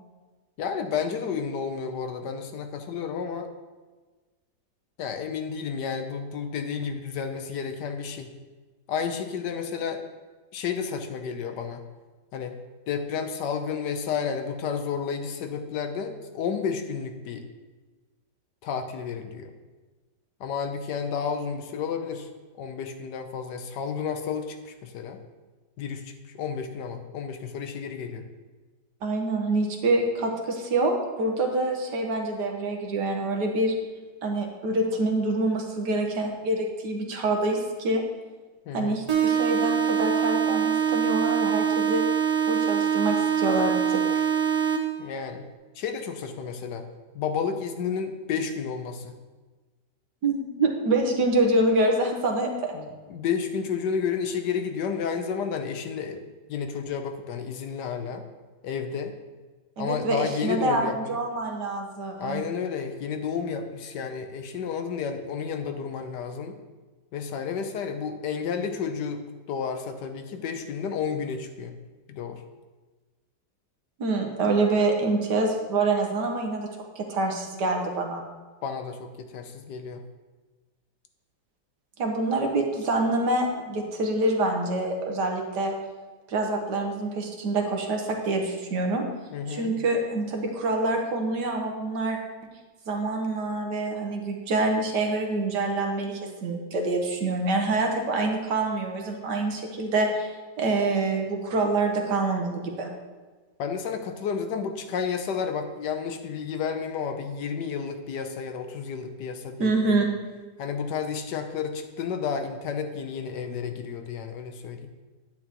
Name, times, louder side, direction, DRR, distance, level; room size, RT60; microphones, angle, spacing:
voice 1, 0.6-3.5 5.0-8.3 8.9-10.0 10.5-11.8 12.3-12.6 12.9-17.5 18.6-19.5 20.4-22.3 22.6-25.2 25.8-28.3 38.7-39.0 45.0-45.5 45.7-46.8 47.1-49.1 52.7-56.2 56.5-58.2 58.6-59.1 59.8-61.2 62.2-66.6 67.1-69.2 69.5-71.7 72.1-72.4 78.6-80.0 89.3-89.7 103.6-110.0 110.6-114.9, left 6 dB, 75° left, 7 dB, 1.4 m, -31 dB
voice 2, 29.0-33.7 34.2-38.0 38.7-42.0 42.5-44.3 50.2-52.8 59.8-62.4 74.0-76.7 77.0-78.2 82.0-85.7 86.3-89.0 89.5-92.2 92.9-102.9 109.6-110.1, right 2 dB, 75° right, 2 dB, 1.7 m, -26 dB
sound 1, 39.1-45.1, right 8 dB, 40° right, 0.5 m, -24 dB
9.8 x 8.9 x 3.0 m, 1.3 s
omnidirectional pair, 1.9 m